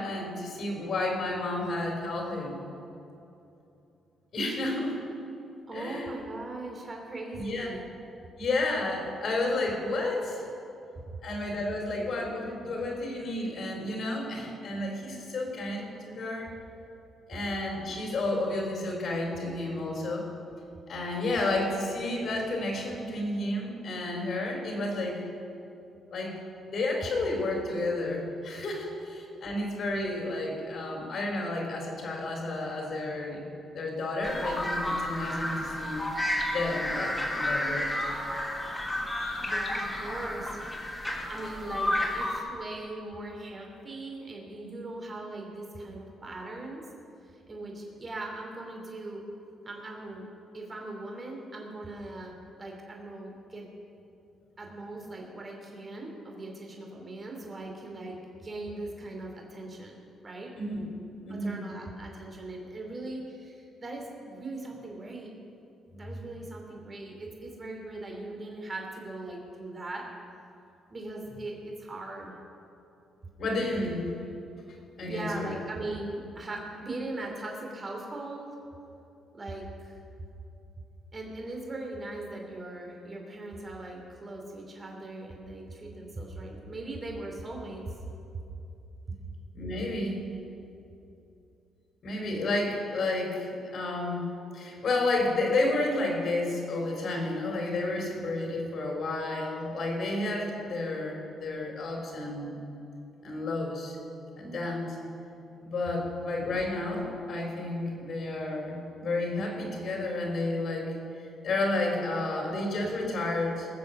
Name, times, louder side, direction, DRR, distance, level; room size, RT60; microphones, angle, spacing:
voice 1, 0.0-2.6 4.3-5.0 5.7-6.1 7.3-7.7 8.4-10.5 11.2-16.5 17.3-20.3 20.9-25.2 26.1-26.4 26.7-33.4 33.7-36.0 36.5-37.9 60.6-60.9 61.3-61.6 73.4-74.1 75.0-75.6 89.5-90.2 92.0-94.3 94.5-102.6 103.2-104.0 104.4-105.0 105.6-111.0 111.4-113.7, left 2 dB, 60° left, -1 dB, 3.8 m, -31 dB
voice 2, 5.7-7.9 39.4-46.8 47.3-49.2 49.6-50.3 50.5-53.7 54.6-60.5 61.3-65.3 65.9-70.1 70.9-72.3 75.0-78.5 79.3-80.3 81.1-87.9 89.1-89.2, right 2 dB, 30° right, 0 dB, 2.9 m, -40 dB
sound 1, 34.2-42.4, left 1 dB, 15° left, 2.8 m, -31 dB
19.5 x 7.5 x 6.8 m, 2.8 s
cardioid pair, 90°, 0 cm